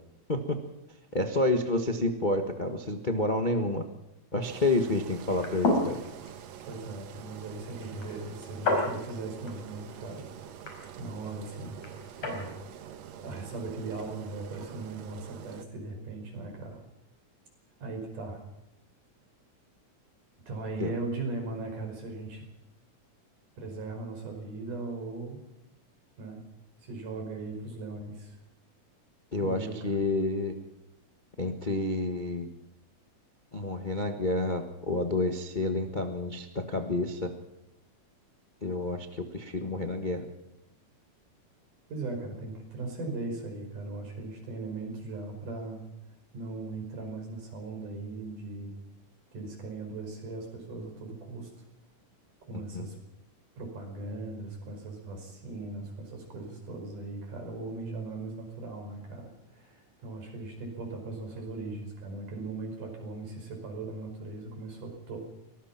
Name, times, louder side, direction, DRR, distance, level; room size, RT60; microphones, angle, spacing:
voice 1, 1.1-3.8 4.3-6.0 20.8-20.9 29.3-30.6 31.4-32.5 33.5-37.3 38.6-40.3 52.5-52.9, left 2 dB, 45° left, 5 dB, 0.6 m, -29 dB
Engine, 4.4-15.6, right 9 dB, 65° right, 2.2 m, -46 dB
sound 1, 5.3-12.4, left 2 dB, 65° left, 5.9 m, -34 dB
voice 2, 6.7-10.3 11.0-11.8 12.2-16.8 17.8-18.4 20.5-22.5 23.6-25.4 26.2-26.4 26.8-28.4 29.4-30.0 41.9-45.8 46.3-48.7 49.3-51.5 52.5-53.0 53.6-65.2, right 3 dB, 85° right, 3 dB, 6.8 m, -38 dB
23.5 x 19.5 x 5.9 m, 0.91 s
omnidirectional pair, 3.5 m